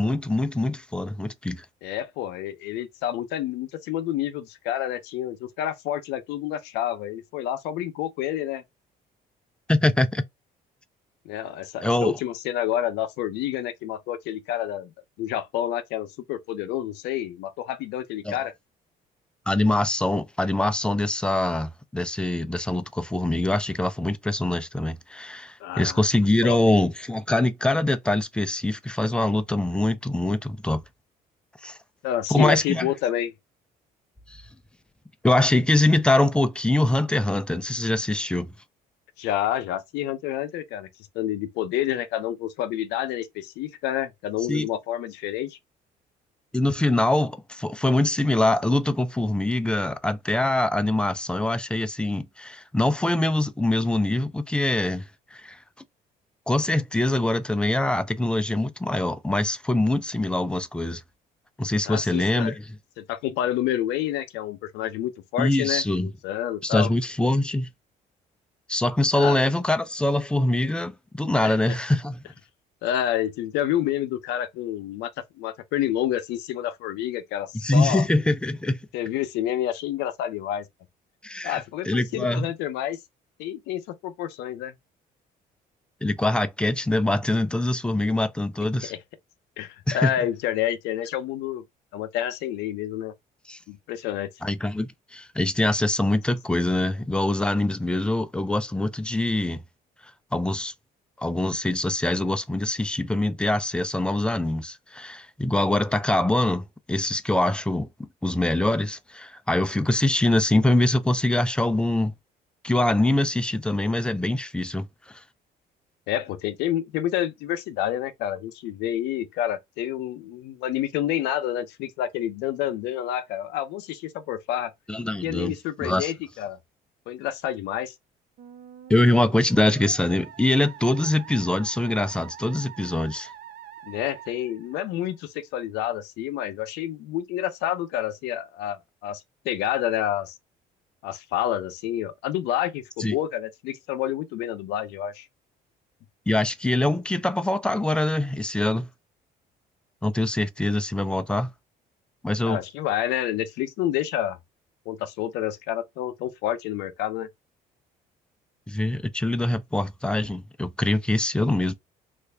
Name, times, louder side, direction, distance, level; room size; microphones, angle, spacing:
voice 1, 0.0-1.7 9.7-10.2 11.8-12.2 18.2-18.4 19.5-30.8 31.6-31.8 32.3-32.9 34.3-34.4 35.2-38.5 44.5-44.7 46.5-55.0 55.3-55.6 56.5-61.0 61.6-62.6 65.4-66.1 66.6-67.7 68.7-72.2 77.5-78.8 81.2-82.5 86.0-88.9 89.9-90.1 93.5-93.6 94.4-99.6 100.3-100.7 101.2-112.1 112.6-115.2 124.9-125.5 125.8-126.1 128.9-133.3 143.0-143.2 146.3-148.9 150.0-151.5 152.2-152.6 158.7-161.7, left 1 dB, 5° left, 0.4 m, -24 dB
voice 2, 1.8-8.6 11.2-14.9 15.2-18.5 25.6-26.0 26.4-26.6 32.0-33.3 39.2-40.9 41.1-45.6 61.9-62.5 63.0-66.9 69.1-69.4 71.4-71.8 72.8-75.1 75.4-78.1 78.9-80.7 81.4-83.0 83.4-84.7 88.9-89.0 89.6-91.6 91.9-93.1 93.7-94.3 116.1-124.7 125.2-126.6 127.1-127.9 133.8-140.4 141.0-145.3 152.5-154.4 154.9-157.3, left 12 dB, 90° left, 0.6 m, -29 dB
Musical instrument, 128.4-135.2, right 10 dB, 60° right, 0.6 m, -45 dB
3.2 x 2.5 x 3.3 m
cardioid pair, 110°, 17 cm